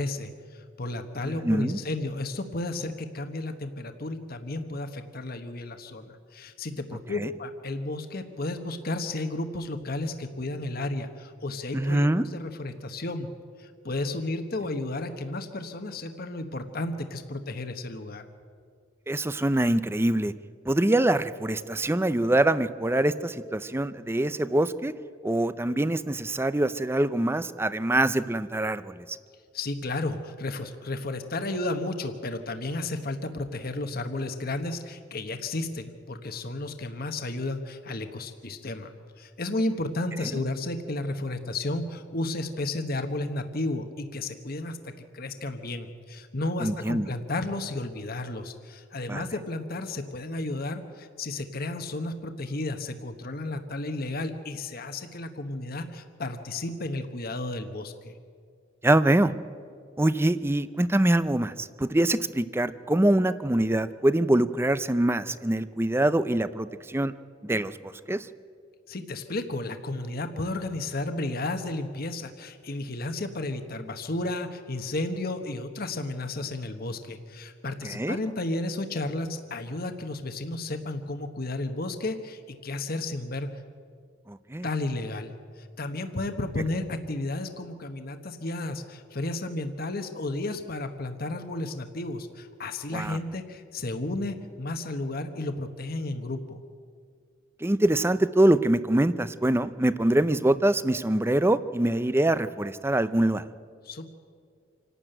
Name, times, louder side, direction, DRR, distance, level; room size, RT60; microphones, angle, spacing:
voice 1, 0.0-13.3 13.6-18.2 29.5-58.2 68.9-83.6 84.6-96.6 103.8-104.1, left 2 dB, 50° left, 7 dB, 1.2 m, -33 dB
voice 2, 1.2-1.8 7.2-7.3 11.7-12.2 19.1-20.3 20.7-24.9 25.2-29.0 46.6-47.1 49.1-49.2 58.8-59.3 60.0-67.1 67.4-68.3 77.8-78.2 84.3-84.7 92.9-93.2 97.6-103.5, right 1 dB, 10° right, 14 dB, 0.6 m, -24 dB
27.0 x 12.5 x 9.0 m, 2.2 s
head